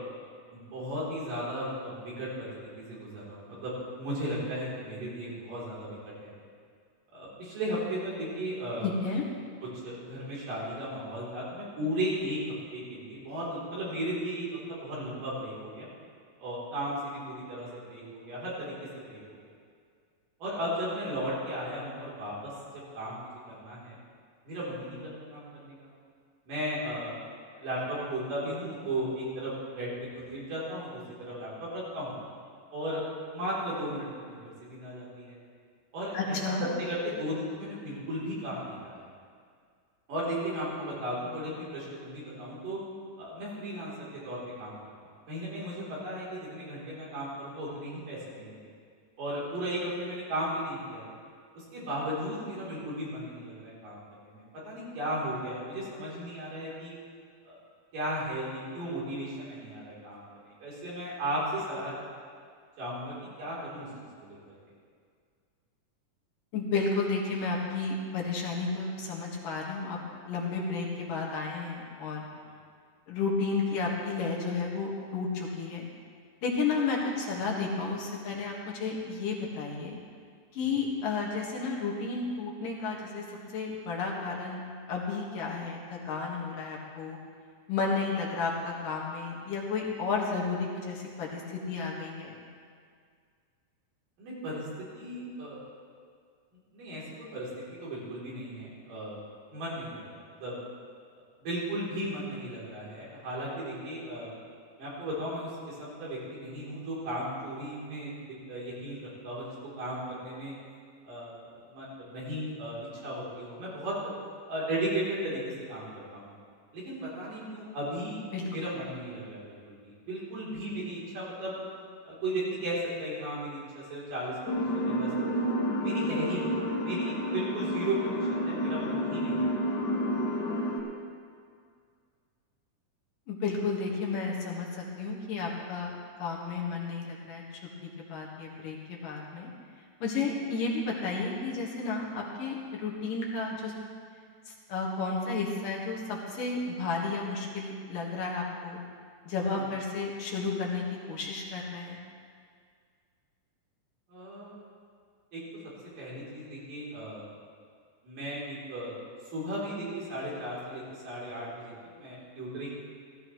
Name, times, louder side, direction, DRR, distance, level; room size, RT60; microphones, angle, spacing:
voice 1, 0.5-6.3 7.1-8.9 9.8-15.9 16.4-19.2 20.4-22.5 22.9-24.0 24.4-25.9 26.5-27.1 27.6-32.2 32.7-33.0 33.3-35.4 35.9-39.0 40.1-42.8 43.2-44.8 45.3-48.6 49.2-51.1 51.5-56.9 57.5-57.6 57.9-61.9 62.8-63.9 64.2-64.6 94.2-95.6 96.5-99.2 99.5-100.6 101.4-104.3 104.8-110.5 111.0-112.8 113.0-114.1 114.5-116.3 116.7-118.2 118.5-121.6 122.0-124.4 124.7-125.1 125.8-126.5 126.8-129.9 154.1-154.5 155.3-155.4 156.0-157.2 158.0-159.0 159.3-162.7, right 1 dB, 75° right, -7 dB, 5.1 m, -36 dB
voice 2, 8.8-9.2 36.1-36.7 66.5-70.0 70.2-72.3 73.1-75.9 76.4-80.0 80.5-83.2 83.5-84.6 84.9-87.2 87.7-92.3 118.3-118.7 133.3-139.5 140.0-143.7 144.5-148.8 149.3-152.0, left 4 dB, 75° left, -3 dB, 3.4 m, -32 dB
sound 1, 124.4-130.8, equal, 50° left, 1.4 m, -30 dB
16.0 x 15.0 x 3.2 m, 2.1 s
omnidirectional pair, 3.8 m